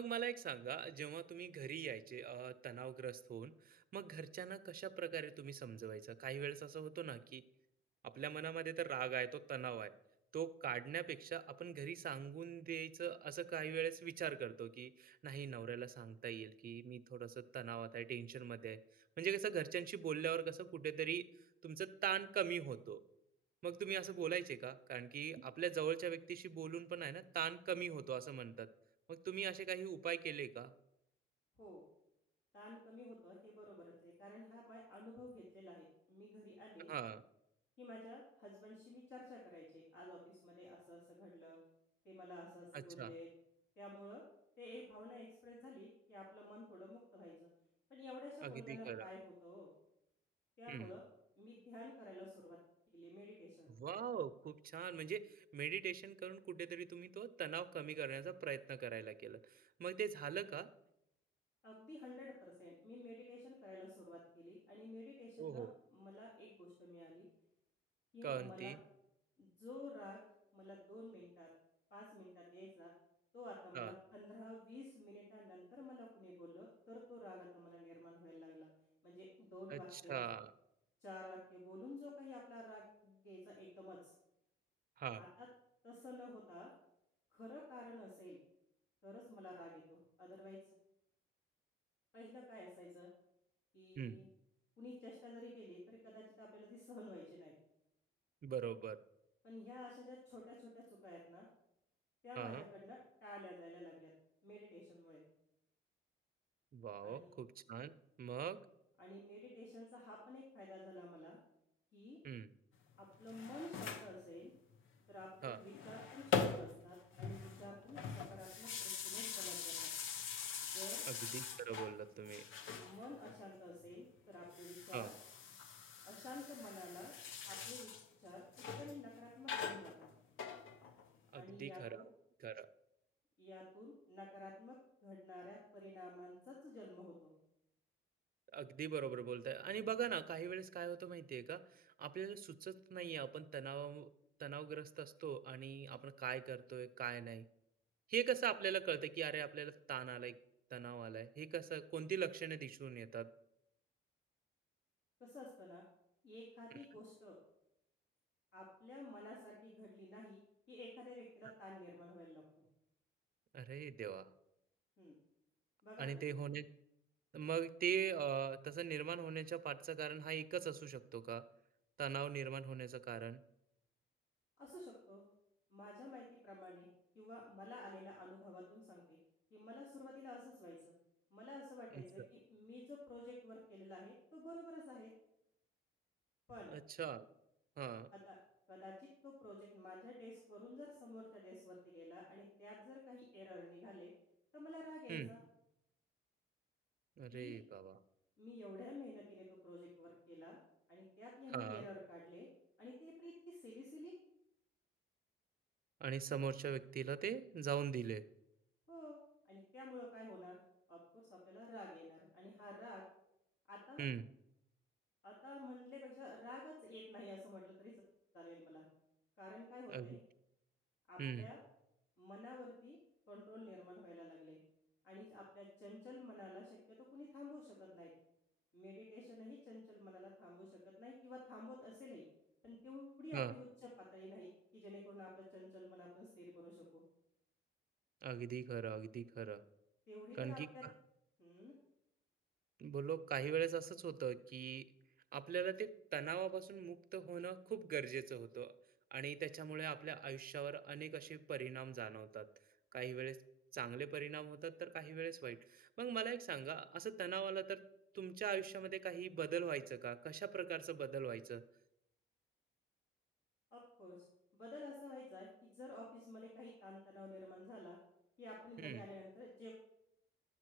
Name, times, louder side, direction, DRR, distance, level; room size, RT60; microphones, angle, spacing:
voice 1, 0.0-7.4 8.0-9.9 10.3-18.8 19.2-21.3 21.6-23.0 23.6-28.7 29.1-30.7 36.9-37.2 42.7-43.1 48.4-49.1 50.7-50.9 53.8-59.4 59.8-60.7 65.4-65.7 68.2-68.8 73.7-73.9 79.7-80.5 85.0-85.2 94.0-94.2 98.4-99.0 102.4-102.7 106.7-107.9 108.2-108.6 112.2-112.5 115.4-115.6 121.1-122.4 124.9-125.1 131.3-132.0 132.4-132.7 138.5-144.1 144.4-147.4 148.1-150.4 150.7-153.3 163.5-164.3 166.0-166.6 167.3-171.4 172.0-173.4 181.9-182.2 186.7-187.2 187.8-188.1 195.1-195.3 197.2-198.0 201.5-201.9 206.0-208.2 214.0-214.2 219.9-220.2 221.2-221.4 233.3-233.5 238.2-239.6 240.4-240.9 242.8-244.9 245.3-248.7 249.1-252.5 252.9-253.4 253.7-257.8 258.1-261.6 268.8-269.0, right 8 dB, 45° right, 12 dB, 0.6 m, -42 dB
voice 2, 32.5-36.9 37.8-41.6 42.0-43.3 43.8-44.2 44.6-47.5 47.9-49.7 50.6-51.0 51.4-52.6 52.9-53.7 61.6-67.3 68.1-68.8 69.4-70.2 70.5-71.5 71.9-72.9 73.3-78.7 79.0-80.2 81.0-84.1 85.2-85.5 85.8-86.7 87.3-88.4 89.0-90.6 92.1-93.1 93.7-94.3 94.8-97.5 99.4-101.5 102.2-104.1 104.4-105.2 107.0-107.4 109.0-111.4 111.9-112.2 113.0-114.5 115.1-119.9 120.7-121.0 122.7-125.1 126.0-127.1 127.5-127.9 128.2-128.4 128.8-130.1 131.3-132.0 133.4-134.8 135.0-137.3 155.2-155.8 156.2-157.4 158.5-160.4 160.7-162.6 165.0-165.1 165.8-166.3 174.6-175.2 175.7-176.9 177.1-179.2 179.5-180.9 181.3-185.1 186.5-186.7 188.1-188.3 188.7-194.1 194.5-195.4 197.3-197.6 198.4-200.6 200.9-202.5 202.8-204.1 208.9-209.2 209.5-210.5 210.9-213.0 213.7-214.0 215.2-218.0 218.3-218.8 219.4-220.2 221.1-221.6 222.2-223.0 223.3-224.6 225.0-228.1 228.7-232.2 232.6-234.5 234.7-237.0 240.1-240.8 241.4-241.7 263.7-264.2 264.5-268.0 268.4-269.7, left 1 dB, 60° left, -4 dB, 3.1 m, -53 dB
sound 1, 113.1-114.1 115.5-116.9 117.1-121.9 122.3-123.4 124.4-128.1 128.6-129.0 129.5-131.1, left 6 dB, 80° left, 0.9 m, -43 dB
12.0 x 7.3 x 4.7 m, 0.81 s
cardioid pair, 90°, 20 cm